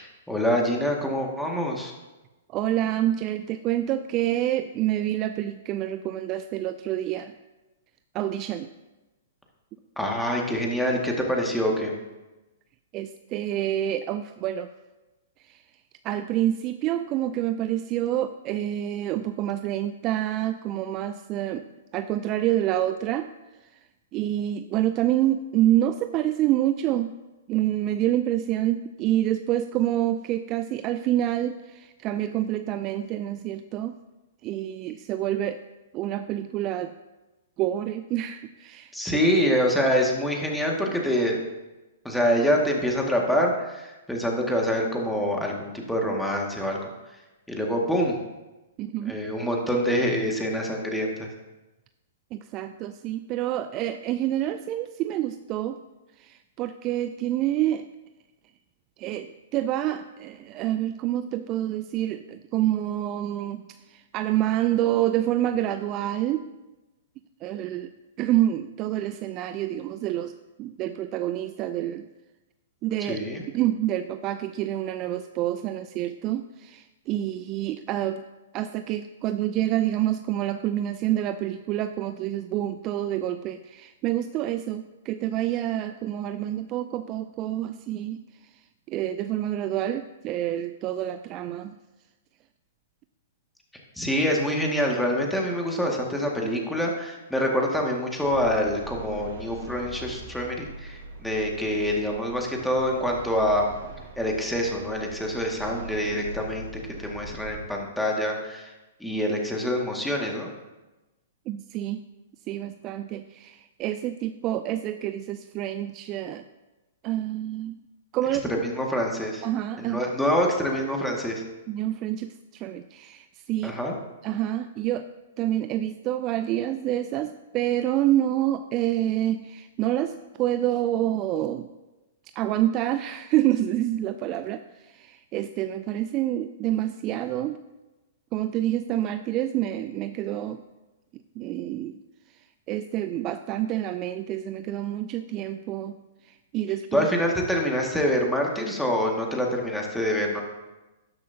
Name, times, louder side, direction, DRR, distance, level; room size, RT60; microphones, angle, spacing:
voice 1, 0.0-1.9 10.0-11.9 38.9-41.4 42.0-46.9 47.5-48.2 49.1-51.3 73.1-73.4 94.0-103.6 104.2-106.7 107.0-108.7 109.0-110.5 118.5-119.4 119.8-121.4 123.6-123.9 146.9-150.4, equal, 5° left, -1 dB, 1.9 m, -26 dB
voice 2, 2.5-7.4 8.1-8.7 12.9-14.7 15.4-15.6 16.0-21.7 21.9-23.3 23.6-23.8 24.1-27.1 27.5-34.0 34.4-35.6 35.9-36.9 37.6-38.9 48.8-49.2 52.3-55.8 56.2-57.9 59.0-66.5 67.4-67.9 68.2-72.1 72.8-73.2 73.5-78.2 78.5-88.6 88.9-91.8 111.5-112.0 112.5-116.4 117.0-117.8 118.1-118.4 119.4-120.1 121.7-123.8 124.2-125.1 125.4-131.7 132.3-137.6 138.3-140.6 141.4-142.0 142.3-146.0 146.2-147.1, right 13 dB, 30° right, 10 dB, 0.4 m, -27 dB
sound 1, 98.2-107.6, right 2 dB, 60° right, 3.7 m, -42 dB
12.5 x 10.5 x 2.8 m, 1.1 s
figure-of-eight pair, 110°, 0 cm